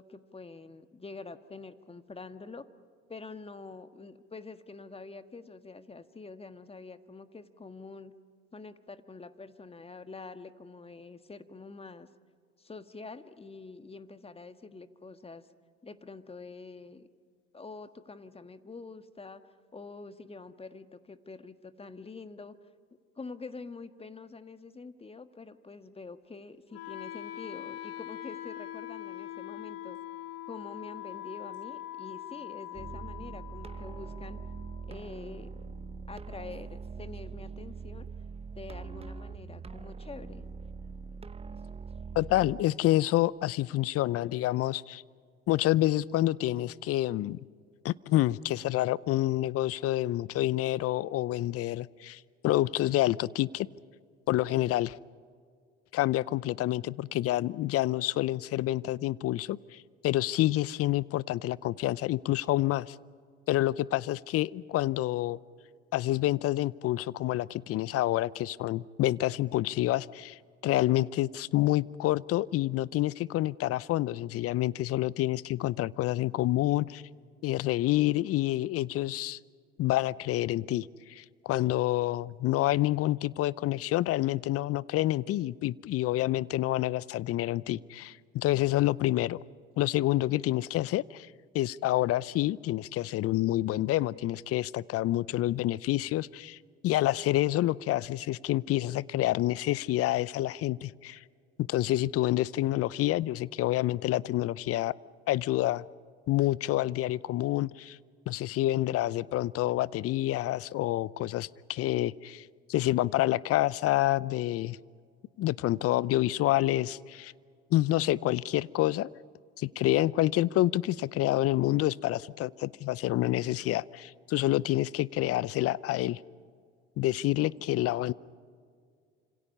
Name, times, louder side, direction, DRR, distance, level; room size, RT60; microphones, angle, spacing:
voice 1, 0.0-2.7 3.1-8.1 8.5-12.1 12.6-15.5 15.8-17.1 17.5-19.4 19.7-22.5 23.2-30.0 30.5-34.4 34.9-35.6 36.1-38.1 38.5-40.4 127.4-127.7, left 3 dB, 20° left, 10 dB, 1.5 m, -46 dB
Wind instrument woodwind instrument, 26.7-36.7, left 13 dB, 70° left, 1.6 m, -43 dB
sound 1, 32.7-42.6, right 5 dB, 20° right, 1.1 m, -42 dB
voice 2, 42.1-45.0 45.5-47.4 47.8-53.7 54.3-54.9 55.9-59.8 60.0-63.0 63.5-65.4 65.9-77.0 77.4-79.4 79.8-89.4 89.8-91.3 91.5-96.6 96.8-101.2 101.6-104.9 105.3-105.9 106.3-108.0 108.3-114.8 115.4-117.3 117.7-119.1 119.6-126.2 127.0-128.1, left 15 dB, 50° left, 21 dB, 0.7 m, -28 dB
29.0 x 26.5 x 5.5 m, 2.1 s
hypercardioid pair, 75°, 31 cm